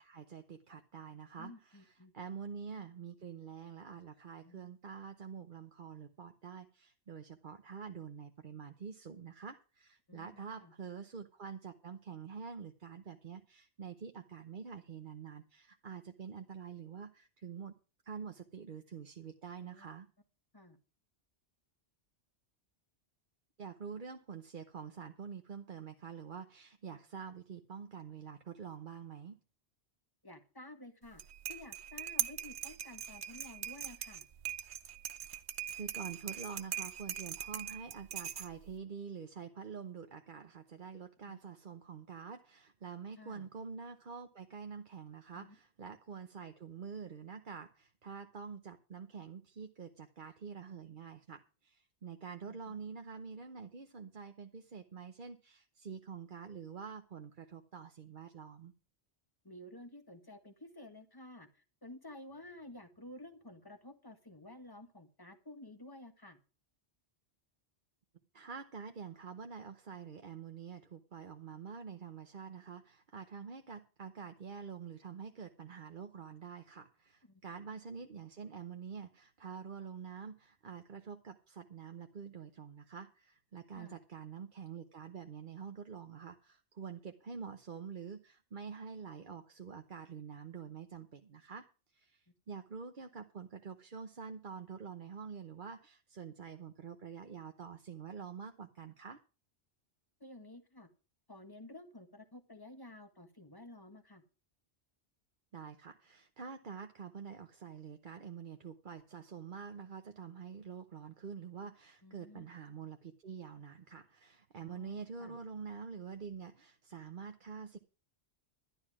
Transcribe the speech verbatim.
หายใจติดขัดได้นะอืคะมแอมโมเนียมีกลิ่นแรงและอาจระคายเคืองตาจมูกลำคอหรือปอดได้โดยเฉพาะถ้าโดนในปริมาณที่สูงนะคะอืมและถ้าค่ะเผลอสูดควันจากน้ำแข็งแห้งหรือก๊าซแบบเนี้ยในที่อากาศไม่ถ่ายเทนานๆอาจจะเป็นอันตรายหรือว่าถึงหมดการหมดสติหรือถึงชีวิตได้นะคะ ค่ะอยากรู้เรื่องผลเสียของสารพวกนี้เพิ่มเติมไหมคะหรือว่าอยากทราบวิธีป้องกันเวลาทดลองบ้างไหม อยากทราบเลยค่ะถ้าอยากทราบวิธีป้องกันการทดลองด้วยอะค่ะคือก่อนทดลองนะคะควรเตรียมห้องให้อากาศถ่ายเทดีหรือใช้พัดลมดูดอากาศค่ะจะได้ลดการสะสมของก๊าซแล้วไม่ควรค่ะก้มหน้าเข้าไปใกล้น้ำแข็งนะคะอืมและควรใส่ถุงมือหรือหน้ากากถ้าต้องจับน้ำแข็งที่เกิดจากก๊าซที่ระเหยง่ายค่ะในการทดลองนี้นะคะมีเรื่องไหนที่สนใจเป็นพิเศษไหมเช่นสีของก๊าซหรือว่าผลกระทบต่อสิ่งแวดล้อม มีเรื่องที่สนใจเป็นพิเศษเลยค่ะสนใจว่าอยากรู้เรื่องผลกระทบต่อสิ่งแวดล้อมของก๊าซพวกนี้ด้วยอะค่ะถ้าก๊าซอย่างคาร์บอนไดออกไซด์หรือแอมโมเนียถูกปล่อยออกมามากในธรรมชาตินะคะอาจทำให้กาอากาศแย่ลงหรือทำให้เกิดปัญหาโลกร้อนได้ค่ะอืมก๊าซบางชนิดอย่างเช่นแอมโมเนียถ้ารั่วลงน้ำอาจกระทบกับสัตว์น้ำและพืชโดยตรงนะคะและการจัดค่ะการน้ำแข็งหรือก๊าซแบบนี้ในห้องทดลองอะค่ะควรเก็บให้เหมาะสมหรือไม่ให้ไหลออกสู่อากาศหรือน้ำโดยไม่จำเป็นนะคะอยากรู้เกี่ยวกับผลกระทบช่วงสั้นตอนทดลองในห้องเรียนหรือว่าสนใจผลกระทบระยะยาวต่อสิ่งแวดล้อมมากกว่ากันคะ คืออย่างนี้ค่ะขอเน้นเรื่องผลกระทบระยะยาวต่อสิ่งแวดล้อมอะค่ะได้ค่ะ ถ้าก๊าซคาร์บอนไดออกไซด์หรือก๊าซแอมโมเนียถูกปล่อยสะสมมากนะคะจะทำให้โลกร้อนขึ้นหรือว่าอืเกิดปัญหามลพิษที่ยาวนานค่ะแอมอ๋อโมเนียที่รั่วลค่ะงน้ำหรือว่าดินเนี่ยสามารถฆ่าสิ่ง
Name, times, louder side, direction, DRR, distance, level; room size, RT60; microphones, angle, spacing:
voice 1, 0.0-17.8 18.0-20.1 23.6-29.4 35.7-58.7 68.3-99.2 105.5-117.8, right 6 dB, 50° right, 6 dB, 1.1 m, -47 dB
voice 2, 1.4-2.1 4.4-4.7 10.1-10.7 19.6-19.9 20.5-20.8 30.2-31.2 31.5-34.3 41.2-41.4 43.2-43.5 45.3-45.6 52.4-52.8 59.4-66.4 77.2-77.4 83.7-84.0 100.2-100.9 101.3-104.2 112.0-112.4 114.6-115.4, left 1 dB, 20° left, 8 dB, 1.7 m, -52 dB
sound 1, 31.1-38.8, right 9 dB, 75° right, 1.1 m, -41 dB
12.0 x 11.5 x 4.9 m, 0.34 s
omnidirectional pair, 1.2 m